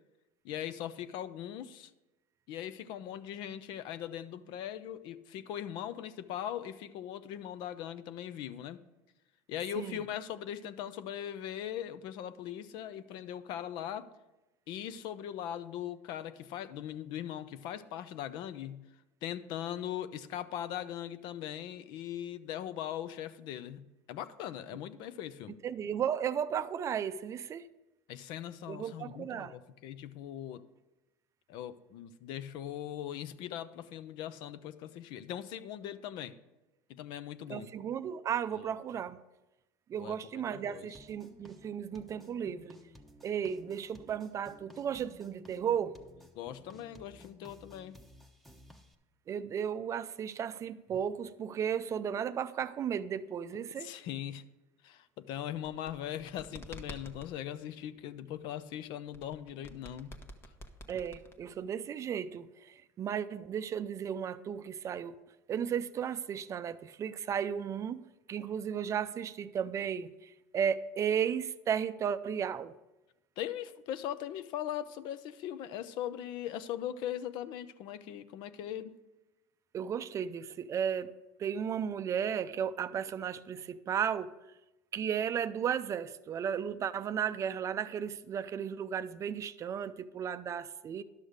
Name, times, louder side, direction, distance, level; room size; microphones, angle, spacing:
voice 1, 0.4-1.9 2.5-8.8 9.5-14.1 14.7-18.8 19.2-23.8 24.1-25.6 28.1-30.6 31.5-36.3 36.9-37.7 39.9-40.9 46.4-47.9 53.8-54.4 54.8-60.2 73.4-79.0, left 11 dB, 60° left, 0.6 m, -40 dB
voice 2, 25.6-27.7 28.7-29.5 37.5-39.2 39.9-42.8 43.2-46.0 49.3-53.9 60.9-65.1 65.5-68.0 68.3-72.7 79.7-81.1 81.4-84.3 84.9-91.0, right 8 dB, 35° right, 0.5 m, -34 dB
sound 1, 40.9-49.0, left 1 dB, ahead, 0.9 m, -56 dB
sound 2, 55.6-57.3 59.1-61.7, left 1 dB, 30° left, 1.1 m, -48 dB
11.5 x 6.3 x 5.0 m
supercardioid pair, 95°, 9 cm